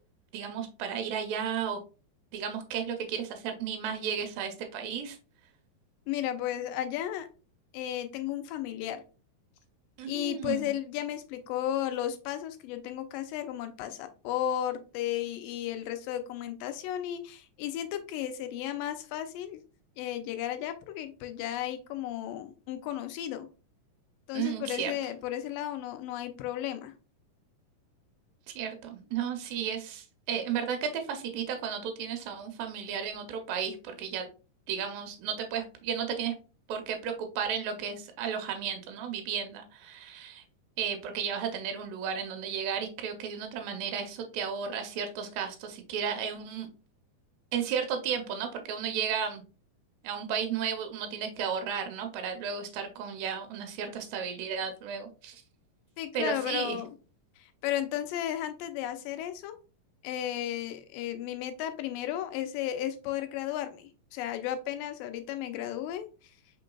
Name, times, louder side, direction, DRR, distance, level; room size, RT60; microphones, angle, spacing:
voice 1, 0.3-1.8 2.3-5.2 10.0-10.7 24.3-24.9 28.5-34.3 34.7-36.3 36.7-40.4 40.8-46.7 47.5-49.4 50.0-55.4 56.1-56.8, right 7 dB, 90° right, 6 dB, 2.5 m, -33 dB
voice 2, 6.1-7.3 7.7-9.0 10.1-19.6 20.0-23.5 24.3-26.9 56.0-57.0 57.4-59.6 60.0-66.1, left 11 dB, 90° left, 8 dB, 2.3 m, -34 dB
5.3 x 3.8 x 2.3 m, 0.34 s
omnidirectional pair, 3.9 m